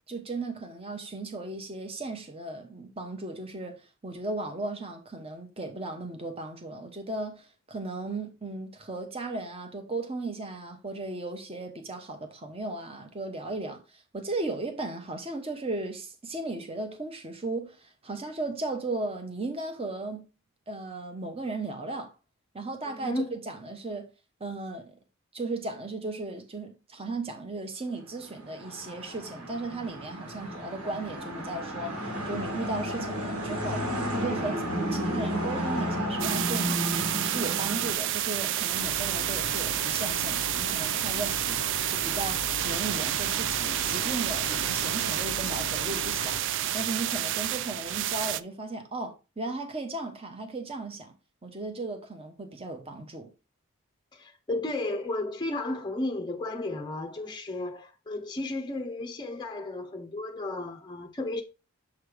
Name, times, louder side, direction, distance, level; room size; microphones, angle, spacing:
voice 1, 0.1-20.2 20.7-22.1 22.5-24.1 24.4-25.0 25.3-33.8 34.2-34.6 34.9-36.8 37.1-51.1 51.4-53.3, right 2 dB, 25° right, 1.0 m, -36 dB
voice 2, 22.8-23.3 54.1-61.4, left 2 dB, 20° left, 0.6 m, -33 dB
sound 1, 28.3-37.9, equal, 80° right, 2.4 m, -32 dB
sound 2, 36.2-48.4, right 12 dB, 55° right, 0.3 m, -29 dB
sound 3, 38.7-46.4, left 4 dB, 85° left, 0.6 m, -40 dB
7.1 x 3.2 x 4.8 m
head